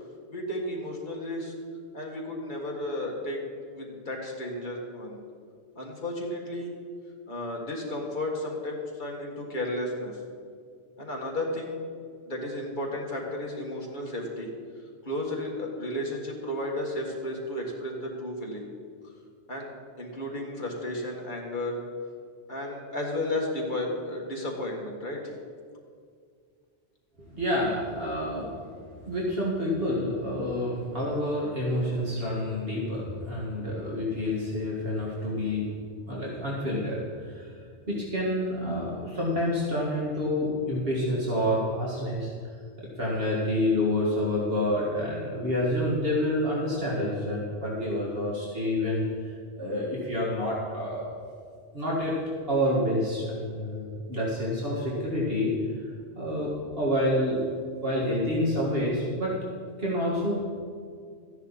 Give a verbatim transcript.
We take emotional risk and we could never uh, take with that stranger one. Unfortunately, uh, this comfort sometimes turn into carelessness. And another thing that is important factor is emotional safety. Close re- uh, relationship provide a safe space to express the true feeling, and including frustration, anger, and as well as depo- uh, disappointment. Right? Yeah, uh, with some people, uh, our emotions run deeper, and uh, we feel safe enough to be uh, like unfiltered, which can uh, sometimes turn into impatience or harshness. Like familiarity lowers our guard, and we assume they will understand us and forgive us or stay even uh, if we are not uh, not at our best. And um, that sense of security, uh, while while healthy in some ways, but can also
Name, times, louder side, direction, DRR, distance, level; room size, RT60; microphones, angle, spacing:
voice 1, 0.3-1.5 1.9-3.4 3.8-5.2 5.8-6.7 7.3-10.2 11.0-11.8 12.3-14.5 15.0-18.7 19.5-21.8 22.5-25.3, left 1 dB, 45° left, -1 dB, 2.0 m, -33 dB
voice 2, 27.2-28.5 29.0-35.7 36.1-37.5 37.9-42.3 42.8-51.1 51.7-52.2 52.5-55.5 56.2-57.4 57.8-59.3 59.8-60.3, left 1 dB, 55° right, -5 dB, 2.0 m, -28 dB
13.5 x 10.5 x 4.2 m, 2.2 s
omnidirectional pair, 1.2 m